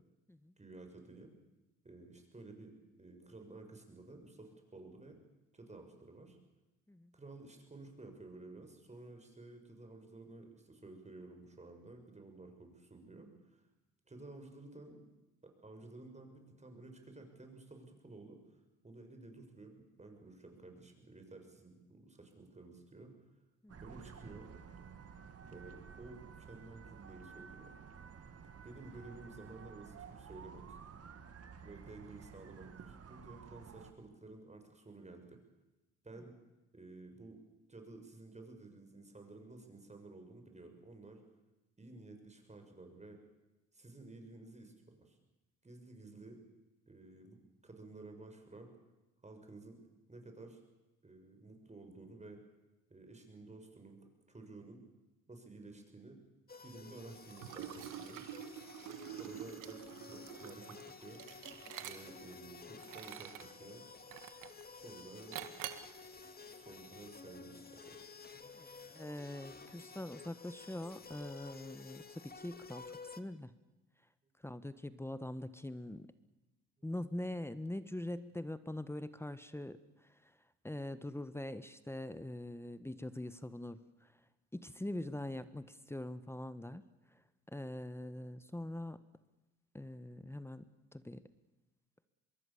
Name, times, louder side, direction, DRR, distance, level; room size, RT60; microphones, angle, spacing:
voice 1, 0.6-1.3 1.8-5.2 5.5-6.4 7.1-13.6 14.1-15.0 15.4-18.4 18.8-23.1 23.8-24.5 25.4-27.7 28.6-30.8 31.6-35.4 36.0-36.4 36.7-37.4 37.7-41.2 41.8-43.2 43.7-45.2 45.6-46.4 46.9-48.7 49.2-49.8 50.1-50.6 51.0-52.4 52.9-54.8 55.3-56.2 56.6-58.3 58.9-61.2 61.8-63.8 64.7-65.5 66.2-68.0 76.8-76.9, right 2 dB, 20° right, 5 dB, 6.2 m, -53 dB
sound 1, 23.7-33.9, right 6 dB, 50° right, 2.3 m, -53 dB
sound 2, 56.5-73.2, left 4 dB, 30° left, 2.1 m, -53 dB
Liquid, 57.3-62.3 62.8-63.5 64.1-64.6 65.3-65.9, right 12 dB, 75° right, 1.6 m, -47 dB
voice 2, 68.5-73.5 74.4-76.1 76.8-80.4 80.6-84.2 84.5-86.8 87.1-87.2 87.5-89.0 89.7-90.7 90.9-91.2, left 1 dB, 10° left, 14 dB, 1.2 m, -43 dB
25.0 x 21.5 x 7.1 m, 1.0 s
supercardioid pair, 65°, 32 cm